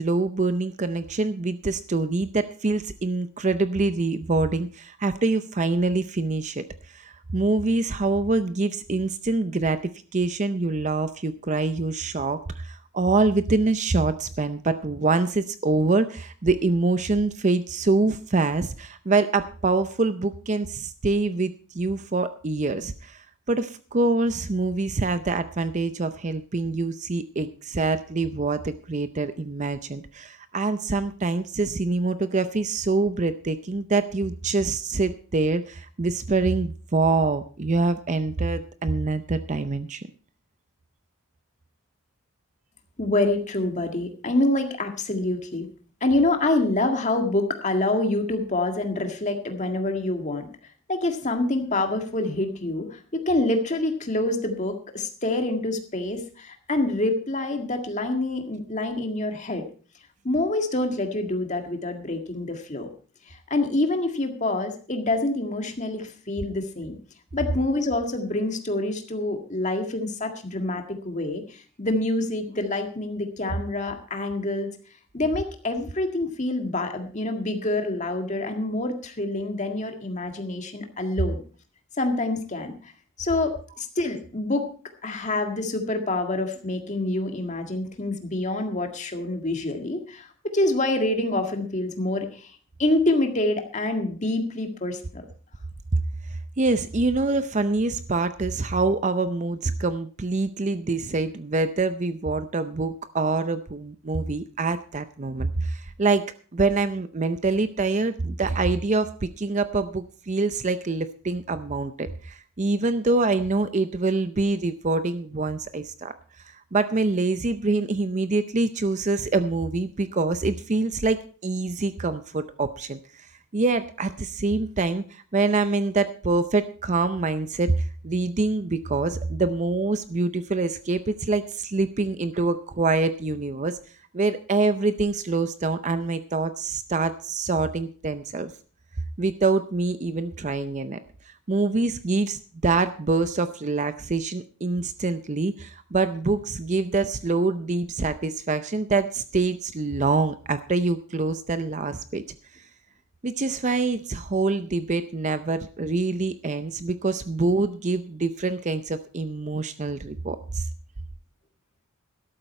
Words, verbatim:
Low burning connection with the story that feels incredibly rewarding after you finally finish it. Movies, however, gives instant gratification. You laugh, you cry, you're shocked, all within a short span. But once it's over, the emotion fades so fast, while a powerful book can stay with you for years. But of course, movies have the advantage of helping you see exactly what the creator imagined. And sometimes the cinematography is so breathtaking that you just sit there whispering, "Wow, you have entered another dimension." Very true, buddy. I mean, like, absolutely. And you know, I love how book allow you to pause and reflect whenever you want. Like, if something powerful hit you, you can literally close the book, stare into space, and reply that line in, line in your head. Movies don't let you do that without breaking the flow. And even if you pause, it doesn't emotionally feel the same. But movies also bring stories to life in such dramatic way. The music, the lightning, the camera angles, they make everything feel bi- you know bigger, louder, and more thrilling than your imagination alone sometimes can. So still, book have the superpower of making you imagine things beyond what's shown visually, which is why reading often feels more intimate and deeply personal. Yes, you know, the funniest part is how our moods completely decide whether we want a book or a bo- movie at that moment. Like when I'm mentally tired, the idea of picking up a book feels like lifting a mountain, even though I know it will be rewarding once I start. But my lazy brain immediately chooses a movie because it feels like easy comfort option. Yet at the same time, when I'm in that perfect calm mindset, reading because the most beautiful escape, it's like slipping into a quiet universe where everything slows down and my thoughts start sorting themselves without me even trying in it. Movies gives that burst of relaxation instantly, but books give that slow, deep satisfaction that stays long after you close the last page, which is why its whole debate never really ends because both give different kinds of emotional rewards.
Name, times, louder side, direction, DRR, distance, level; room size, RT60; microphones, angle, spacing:
voice 1, 0.0-40.1 96.3-106.2 106.5-133.8 134.1-138.5 139.2-141.0 141.3-152.2 152.5-152.6 153.2-160.7, right 3 dB, 35° right, 12 dB, 0.5 m, -25 dB
voice 2, 43.0-45.7 46.0-50.5 50.9-59.6 60.2-62.9 63.3-66.9 67.3-74.7 75.1-81.4 82.0-82.9 83.2-84.7 85.0-92.5 92.8-95.2, left 2 dB, 35° left, 5 dB, 1.8 m, -26 dB
13.0 x 12.0 x 4.2 m, 0.40 s
head